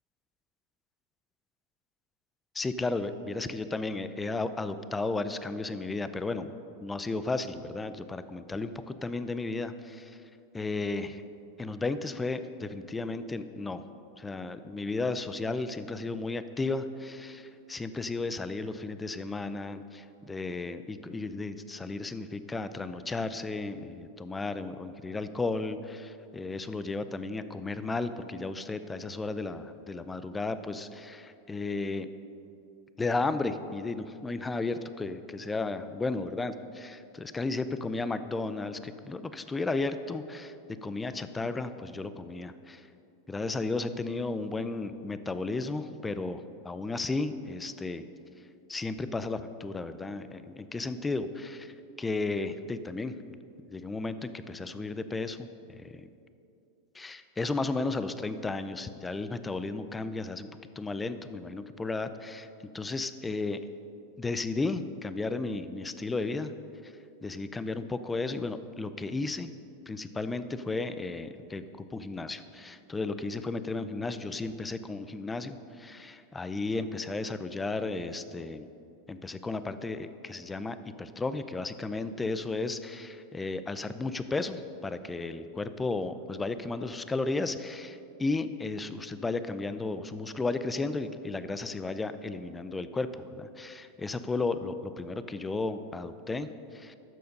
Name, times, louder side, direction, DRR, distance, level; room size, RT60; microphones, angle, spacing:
voice 1, 2.5-6.5 6.8-10.2 10.5-11.2 11.6-13.8 14.2-32.1 33.0-40.5 40.8-42.9 43.3-48.1 48.7-53.2 53.7-56.1 56.9-60.5 60.8-63.6 64.2-66.5 66.8-66.9 67.2-69.5 69.9-78.7 79.1-97.0, left 3 dB, 10° left, 12 dB, 0.5 m, -34 dB
12.0 x 7.0 x 5.2 m, 2.6 s
supercardioid pair, 130°, 0 cm